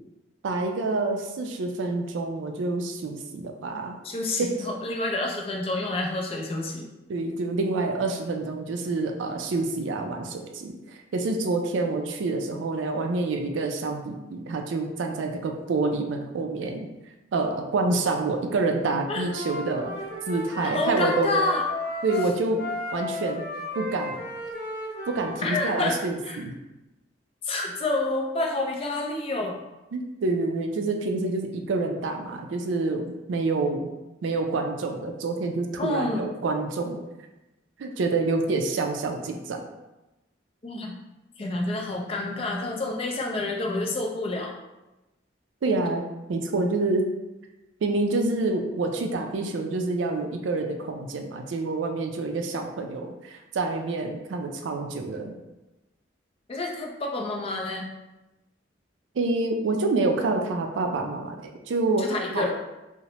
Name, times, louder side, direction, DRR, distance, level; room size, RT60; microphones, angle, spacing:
voice 1, 0.4-4.0 4.4-4.5 7.1-16.9 17.3-19.9 20.3-21.4 22.0-22.6 22.9-23.4 23.7-24.2 25.1-26.5 29.9-33.9 34.2-37.0 37.8-39.6 45.6-46.0 46.3-47.1 47.8-55.3 59.2-62.5, right 3 dB, 75° right, 4 dB, 0.4 m, -27 dB
voice 2, 4.0-6.9 19.1-19.3 20.6-21.6 25.4-26.0 26.2-26.4 27.4-29.6 35.8-36.2 40.6-41.0 41.4-44.5 56.5-57.9 62.0-62.5, left 2 dB, 30° left, 1 dB, 0.3 m, -28 dB
Wind instrument woodwind instrument, 19.2-25.9, left 2 dB, 45° left, 0.7 m, -34 dB
2.8 x 2.0 x 2.9 m, 1.0 s
head